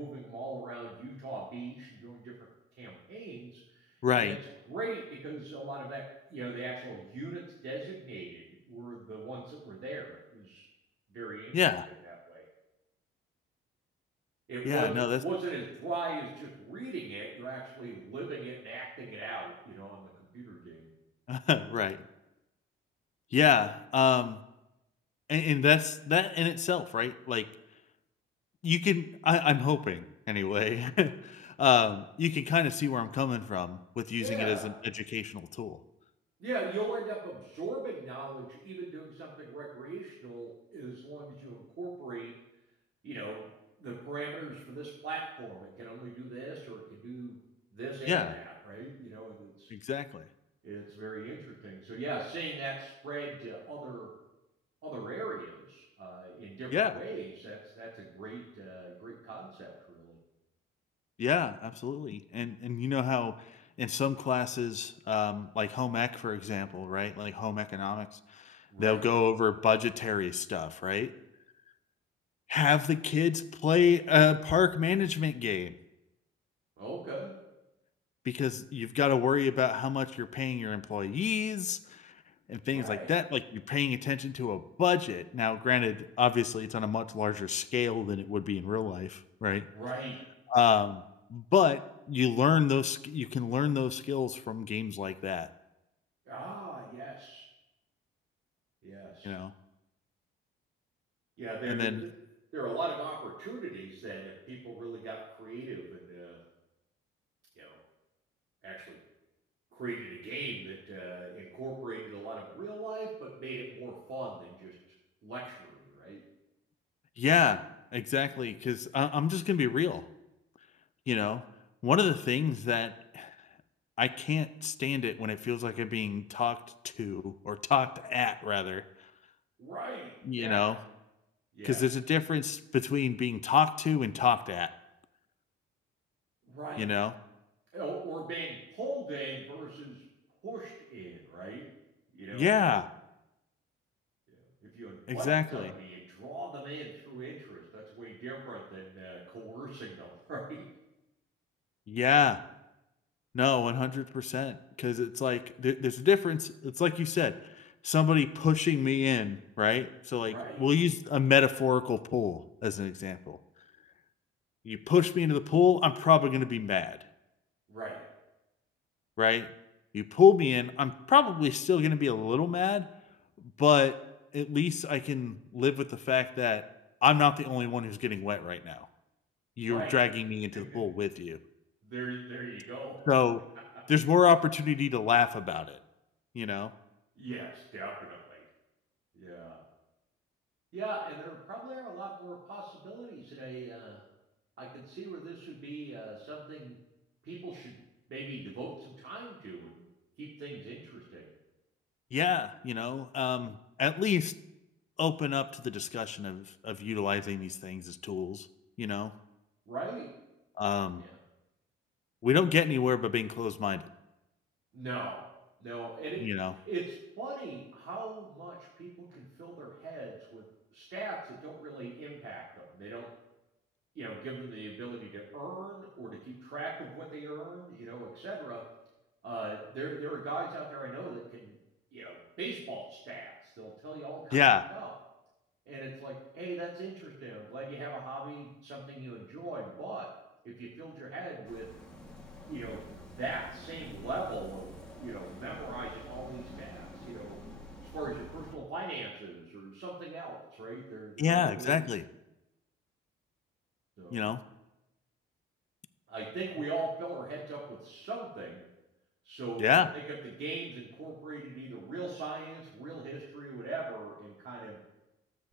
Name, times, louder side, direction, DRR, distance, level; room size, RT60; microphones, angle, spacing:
voice 1, 0.0-2.5 2.8-4.4 4.7-10.6 11.1-11.6 12.0-12.5 14.5-20.9 34.2-34.7 36.4-42.3 43.0-43.5 43.8-47.4 47.7-49.7 50.6-54.1 54.8-60.2 68.7-69.1 76.8-77.3 82.7-83.2 89.7-90.2 96.3-97.5 98.8-99.3 101.4-102.1 102.5-106.4 107.6-107.8 108.6-109.0 109.7-114.7 115.2-116.2 129.6-130.6 131.5-131.8 136.4-136.9 137.7-140.0 140.4-141.7 142.1-142.5 144.3-150.7 160.2-160.7 167.7-168.0 179.6-180.0 180.5-180.8 181.8-183.1 183.7-183.8 187.2-188.4 189.1-189.6 190.7-194.0 194.6-196.8 197.2-197.8 198.1-199.9 200.2-201.3 209.7-210.1 211.0-211.2 214.7-215.2 215.6-220.5 220.7-223.1 224.0-228.6 229.2-231.6 231.9-234.4 234.7-234.9 235.7-240.1 240.4-241.7 242.5-247.4 247.8-251.9 254.0-254.4 256.1-258.6 259.2-264.8, right 3 dB, 65° right, -3 dB, 1.6 m, -41 dB
voice 2, 4.0-4.4 11.5-11.9 14.6-15.2 21.3-22.0 23.3-24.4 25.3-27.5 28.6-35.8 48.1-48.3 49.7-50.2 56.7-57.0 61.2-63.3 63.8-71.1 72.5-75.7 78.3-82.1 82.5-89.7 90.5-91.0 91.3-91.8 92.1-95.5 99.2-99.5 101.7-102.0 117.2-117.6 117.9-120.0 121.1-121.4 121.8-123.3 124.0-126.6 127.0-128.8 130.2-130.8 131.6-134.7 136.8-137.1 142.3-142.9 145.1-145.7 151.9-152.4 153.3-163.4 164.7-167.0 169.2-169.5 169.9-172.9 173.4-174.0 174.3-176.6 177.0-178.9 179.6-181.4 183.1-183.4 183.9-185.8 186.3-186.7 202.1-204.3 205.0-208.5 208.8-209.1 210.6-211.0 212.2-213.8 216.2-216.5 234.3-234.7 251.2-252.0 254.1-254.4 259.6-259.9, left 8 dB, 35° left, 14 dB, 0.4 m, -28 dB
sound 1, 241.4-248.5, equal, 5° left, 1.4 m, -48 dB
13.0 x 8.2 x 2.6 m, 0.92 s
cardioid pair, 90°, 20 cm